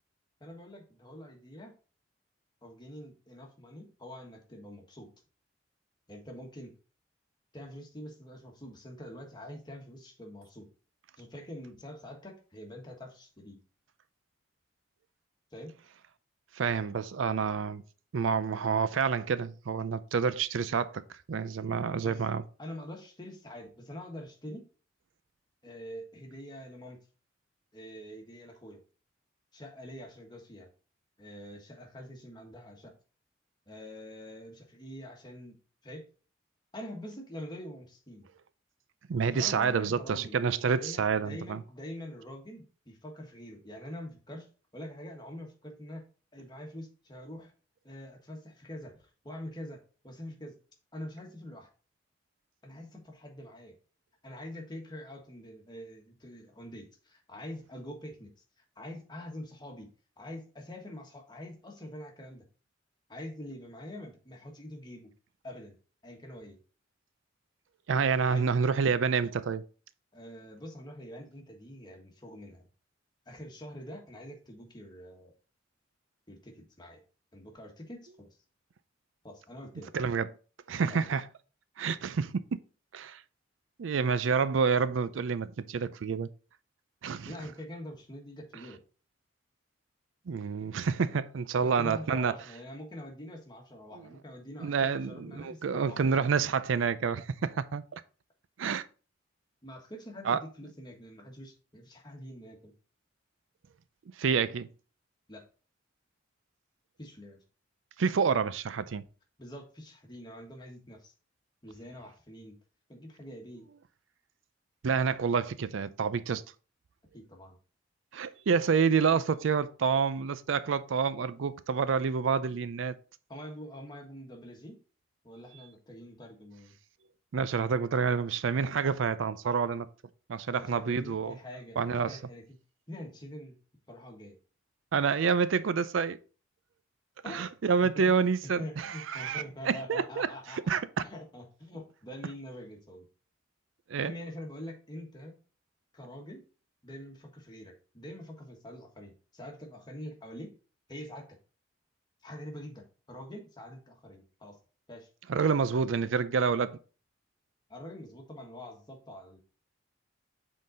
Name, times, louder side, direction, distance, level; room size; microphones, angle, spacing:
voice 1, 0.4-1.7 2.6-5.1 6.1-6.7 7.5-10.7 11.2-13.6 15.5-15.7 22.0-22.2 22.6-24.6 25.6-27.0 27.7-28.8 29.5-30.7 31.2-32.9 33.7-35.6 35.8-36.1 36.7-38.3 39.3-40.4 40.8-46.0 46.3-47.5 47.8-50.6 50.9-51.7 52.6-53.8 54.2-58.3 58.7-59.9 60.2-62.5 63.1-65.1 65.4-65.8 66.0-66.6 68.3-68.5 70.1-72.7 73.3-75.3 76.3-77.0 77.3-78.4 79.2-79.9 80.9-81.1 87.2-88.8 91.6-96.2 99.6-102.7 105.3-105.4 107.0-107.4 109.4-111.1 111.6-112.6 112.9-113.7 117.1-117.6 123.3-124.8 125.2-126.8 130.5-132.6 132.9-133.6 133.9-134.4 137.2-137.4 137.8-138.2 138.4-143.1 144.0-145.4 145.9-146.4 146.8-150.5 150.9-151.3 152.2-154.6 154.9-155.1 157.7-159.4, left 1 dB, 25° left, 1.4 m, -45 dB
voice 2, 16.6-17.8 18.1-21.0 21.3-22.4 39.1-41.6 67.9-69.6 79.9-80.3 80.7-81.3 81.8-82.4 82.9-83.2 83.8-86.3 87.0-87.3 90.3-92.3 94.6-98.0 98.6-98.9 100.2-100.4 104.2-104.7 108.0-109.0 114.8-116.4 118.1-123.0 127.3-129.9 130.3-131.4 131.8-132.2 134.9-136.2 137.3-140.3 140.7-140.9 143.9-144.1 155.3-156.8, right 6 dB, 80° right, 0.4 m, -28 dB
7.6 x 3.9 x 3.9 m
head